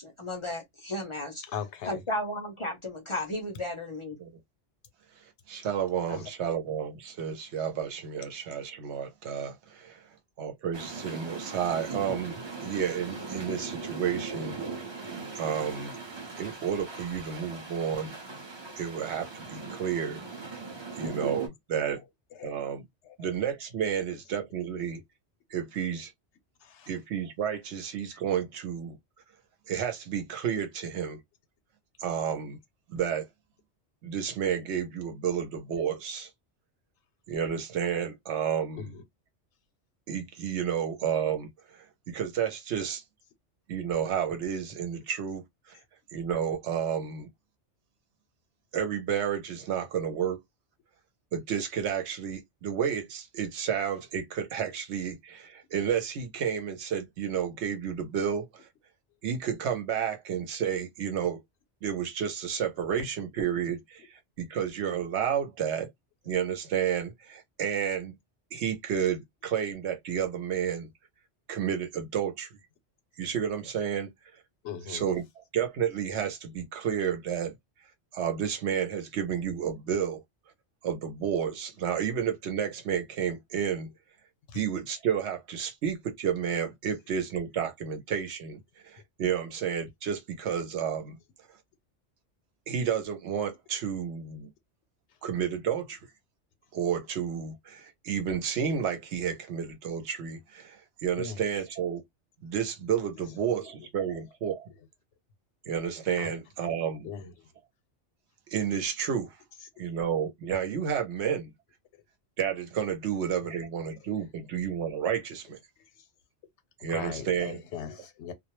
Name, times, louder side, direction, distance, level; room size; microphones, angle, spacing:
voice 1, 0.0-1.4 1.8-4.2, left 1 dB, 40° left, 0.5 m, -34 dB
voice 2, 1.5-2.0 6.1-6.2 22.4-22.5 26.8-26.9 74.6-75.1 101.2-101.4 104.0-104.1 106.2-106.3 107.0-107.3 116.9-118.3, left 7 dB, 80° left, 0.9 m, -38 dB
voice 3, 5.5-10.0 10.4-14.6 15.4-16.0 16.4-18.2 18.8-20.2 21.0-22.0 22.4-22.9 23.2-25.0 25.5-26.1 26.9-29.0 29.7-31.2 32.0-32.6 32.9-33.3 34.0-36.3 37.3-38.9 40.1-43.0 43.7-45.4 46.1-47.3 48.7-50.4 51.3-58.7 59.2-61.4 61.8-64.1 64.4-65.9 66.3-68.2 68.5-70.9 71.5-72.5 73.2-74.1 74.9-75.3 75.5-77.5 78.1-80.2 80.8-83.9 84.5-91.1 92.7-94.5 95.2-96.0 96.7-102.0 102.4-104.7 105.7-107.1 108.5-109.3 109.8-111.5 112.4-115.6 116.8-117.6, right 8 dB, 75° right, 0.9 m, -31 dB
sound 1, 10.7-21.5, right 4 dB, 30° right, 0.5 m, -39 dB
2.3 x 2.0 x 2.9 m
omnidirectional pair, 1.2 m